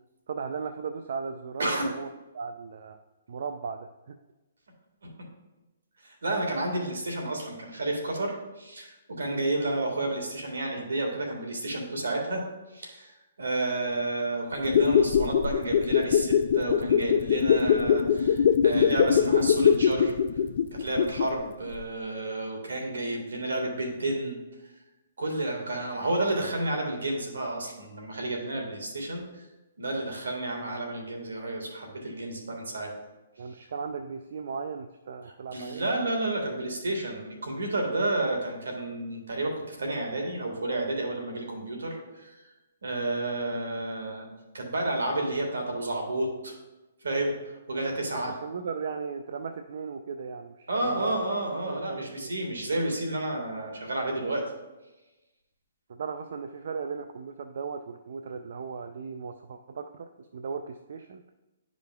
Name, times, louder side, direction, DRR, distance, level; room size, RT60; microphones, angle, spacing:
voice 1, 0.3-2.1 2.3-3.0 3.3-4.2 9.2-9.5 28.6-28.7 33.4-36.0 42.9-43.2 48.1-51.2 51.7-52.3 54.2-54.3 55.9-61.2, right 5 dB, 65° right, 7 dB, 0.4 m, -37 dB
voice 2, 6.0-12.4 12.7-13.1 13.4-20.1 20.8-24.4 25.2-29.2 29.8-32.9 35.5-42.4 42.8-44.3 44.5-46.5 47.0-47.3 47.7-48.3 50.7-54.4, right 2 dB, 85° right, 2 dB, 1.7 m, -31 dB
sound 1, 14.6-21.5 21.7-21.8, left 7 dB, 55° left, 0.3 m, -22 dB
10.5 x 5.0 x 2.3 m, 1.1 s
hypercardioid pair, 145°, 0 cm